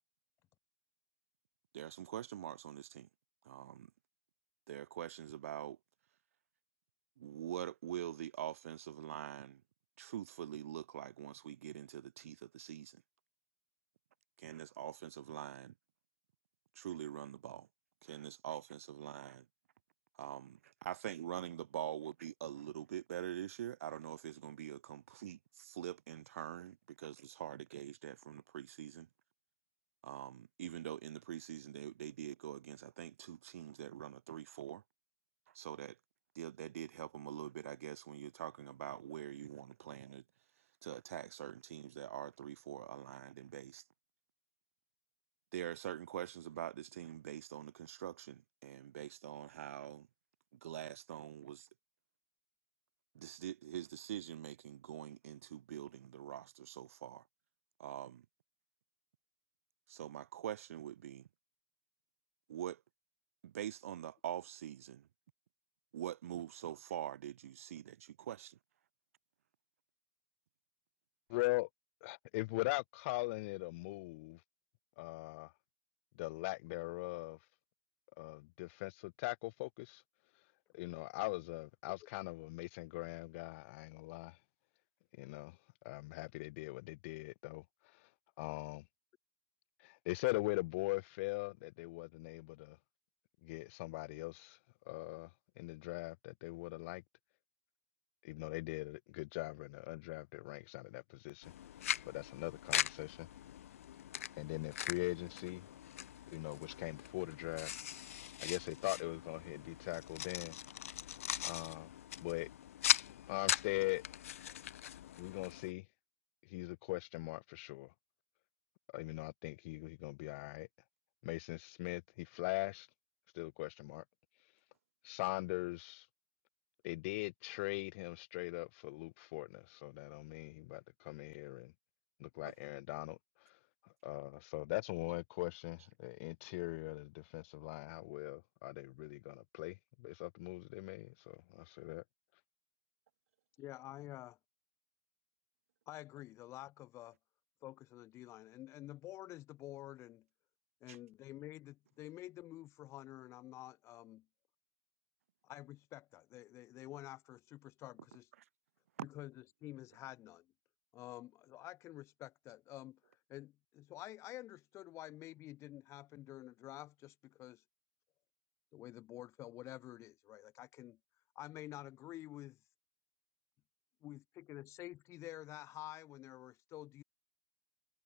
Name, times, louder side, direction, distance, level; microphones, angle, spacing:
voice 1, 1.7-3.1 3.4-3.9 4.7-5.8 7.2-9.6 10.0-13.0 14.4-15.7 16.8-17.7 18.0-19.5 20.2-29.1 30.0-34.8 35.5-36.0 36.4-40.2 40.8-43.8 45.5-50.1 50.5-51.7 53.1-57.2 57.8-58.3 59.9-61.3 62.5-62.8 63.4-65.1 65.9-68.6 132.4-132.5 150.9-151.0 159.0-159.1, right 11 dB, 90° right, 0.3 m, -45 dB
voice 2, 71.3-71.7 72.0-74.4 75.0-75.5 76.2-77.4 78.2-80.0 80.7-84.4 85.2-85.6 85.8-87.6 87.9-88.0 88.4-88.9 89.8-92.8 93.4-94.6 94.9-95.3 95.6-97.0 98.2-101.5 102.0-103.3 104.4-105.7 106.3-107.7 108.4-110.6 111.4-111.9 112.2-112.5 113.3-114.0 115.2-115.9 116.4-117.9 118.9-120.7 121.2-122.9 123.3-124.0 125.0-126.1 126.8-131.7 132.2-133.2 133.5-133.6 134.0-142.0, left 23 dB, 65° left, 1.0 m, -41 dB
sound 1, 101.4-115.7, left 11 dB, 85° left, 0.6 m, -40 dB
voice 3, 143.6-144.4 145.9-147.2 147.6-150.3 150.8-154.3 155.4-158.3 159.0-160.5 160.9-163.0 163.3-167.6 168.7-171.0 171.4-172.6 174.0-177.0, left 15 dB, 40° left, 0.7 m, -50 dB
hypercardioid pair, 110°, 7 cm